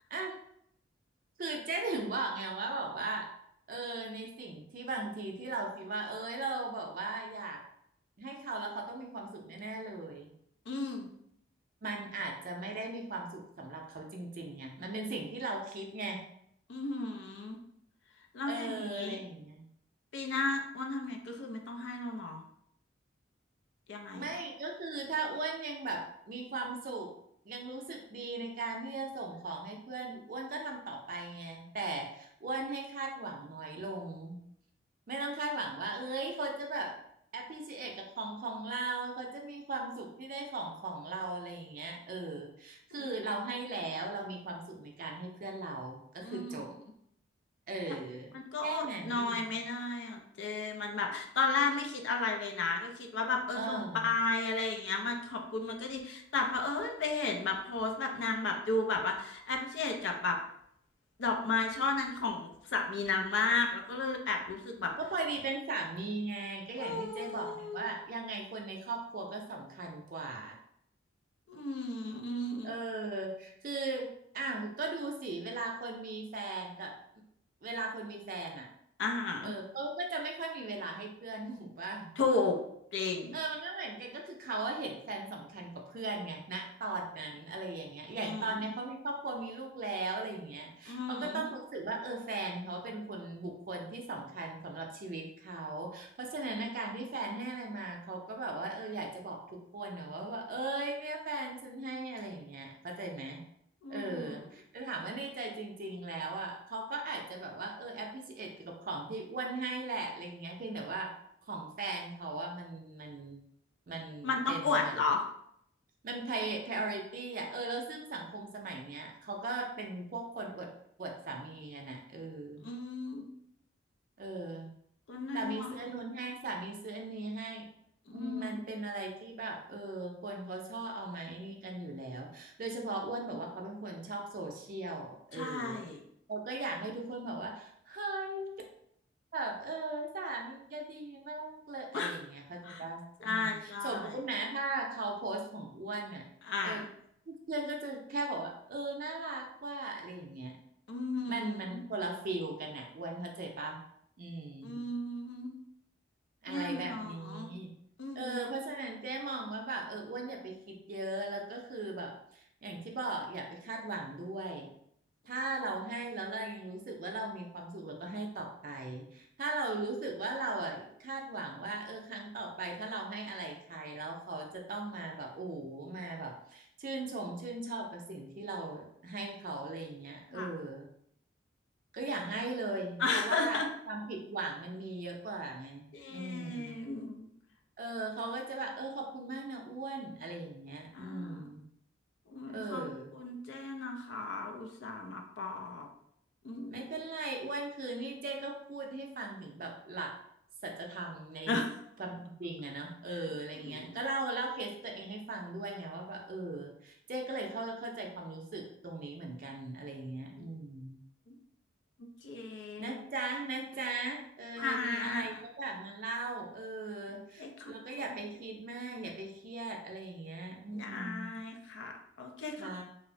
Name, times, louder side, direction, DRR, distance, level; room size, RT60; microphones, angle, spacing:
voice 1, 1.4-3.3 3.7-7.6 8.2-10.3 11.8-16.2 18.5-19.7 24.1-27.1 27.5-34.4 35.1-36.9 37.3-46.7 47.7-48.3 48.6-49.4 53.5-54.1 65.0-70.6 72.6-74.1 74.3-76.9 77.6-78.7 79.4-82.1 83.3-103.4 103.9-111.1 111.5-113.4 113.9-114.9 116.0-120.7 121.0-122.6 124.2-124.7 125.3-127.7 128.1-135.8 136.3-138.5 139.3-146.2 146.6-146.9 147.3-150.6 151.3-153.8 154.2-154.9 156.4-157.7 158.2-164.7 165.3-180.9 181.9-183.6 183.9-186.8 187.8-191.6 192.5-193.1 196.7-200.1 200.6-201.6 202.0-211.0 212.8-221.3 222.6-222.8, right 2 dB, 45° right, 1 dB, 0.4 m, -38 dB
voice 2, 10.7-11.1 16.7-17.6 18.3-19.2 20.1-22.4 23.9-24.3 42.9-43.1 46.2-46.6 48.3-60.4 61.2-64.9 66.8-67.9 71.5-72.7 79.0-79.5 82.2-82.6 82.9-83.3 88.2-88.5 90.9-91.4 103.8-104.4 114.2-115.2 122.6-123.3 125.1-125.7 128.1-128.6 135.3-136.0 141.9-142.1 142.7-142.8 143.2-144.1 146.5-146.8 150.9-151.8 154.6-155.5 156.5-157.5 158.0-158.4 180.3-180.5 183.0-183.7 185.9-187.3 190.9-191.4 192.3-192.8 193.1-195.9 196.4-196.9 201.5-201.7 203.7-204.0 210.4-210.5 211.3-211.4 212.2-213.1 214.6-215.4 217.4-217.7 220.7-222.8, left 3 dB, 75° left, 3 dB, 0.4 m, -34 dB
2.8 x 2.0 x 2.6 m, 0.71 s
head